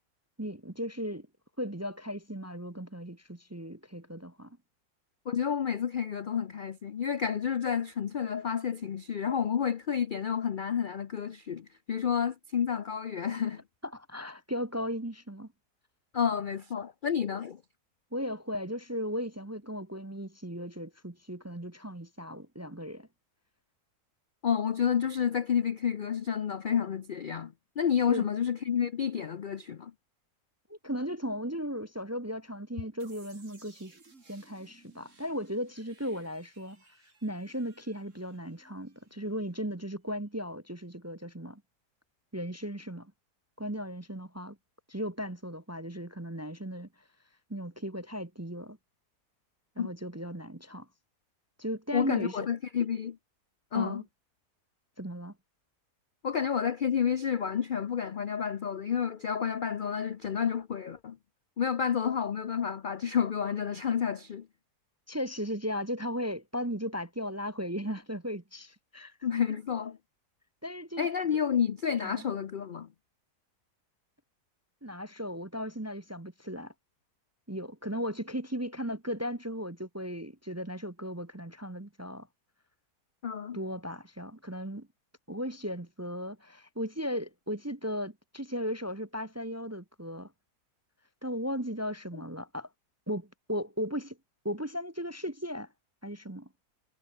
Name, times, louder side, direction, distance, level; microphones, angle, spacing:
voice 1, 0.4-1.3 1.6-4.6 13.9-15.5 18.1-23.1 28.1-28.3 30.7-33.9 34.3-36.8 37.2-41.6 42.3-43.1 43.6-44.6 44.9-46.9 47.5-48.8 49.8-50.9 51.6-52.4 53.7-54.0 55.0-55.3 65.1-69.1 70.6-71.1 72.0-72.3 74.8-76.7 77.5-82.3 83.5-84.9 85.3-90.3 91.2-92.7 93.1-94.2 94.4-95.7 96.0-96.5, equal, 15° right, 0.6 m, -36 dB
voice 2, 5.3-13.6 16.1-17.6 24.4-29.9 49.8-49.9 51.9-53.2 53.7-54.0 56.2-61.2 61.6-64.5 69.2-70.0 71.0-72.9 83.2-83.6, left 7 dB, 70° left, 0.4 m, -30 dB
Warped Downlifter, 33.0-39.8, right 3 dB, 50° right, 3.3 m, -60 dB
omnidirectional pair, 1.7 m